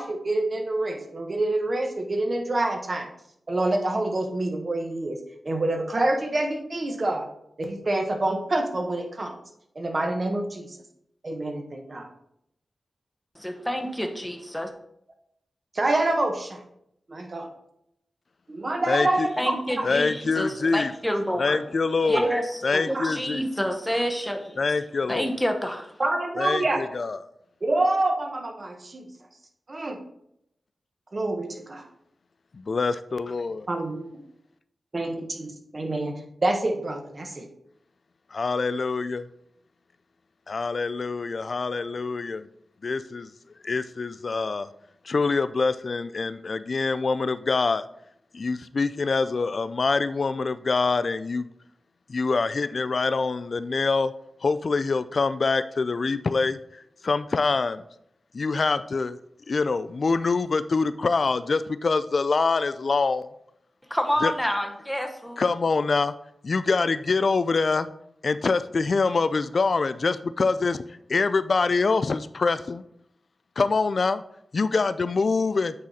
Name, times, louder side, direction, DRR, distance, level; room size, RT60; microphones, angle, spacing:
voice 1, 0.0-3.1 3.5-5.2 5.4-7.3 7.6-9.3 9.7-10.8 11.2-12.1 15.7-16.6 17.1-17.5 18.5-19.9 22.9-23.1 26.0-26.8 27.6-29.1 29.7-30.0 31.1-31.9 33.7-34.0 34.9-36.1 36.4-37.5, right 2 dB, 35° right, 4 dB, 1.1 m, -27 dB
voice 2, 13.3-14.7 19.4-21.7 22.1-24.6 25.1-25.9 63.9-65.4, equal, 5° left, 4 dB, 0.9 m, -28 dB
voice 3, 18.9-19.3 19.8-20.9 21.4-22.3 22.6-23.5 24.6-25.3 26.4-27.2 32.6-33.7 38.3-39.3 40.5-42.5 42.8-43.3 43.6-44.7 45.1-47.8 48.3-51.4 52.1-54.1 54.4-56.6 57.0-57.8 58.3-59.2 59.5-63.3 64.2-64.3 65.4-66.1 66.4-67.9 68.2-70.8 71.1-72.8 73.6-74.2 74.5-75.7, left 4 dB, 50° left, 14 dB, 0.3 m, -25 dB
8.7 x 4.1 x 4.1 m, 0.76 s
wide cardioid pair, 120°, 0 cm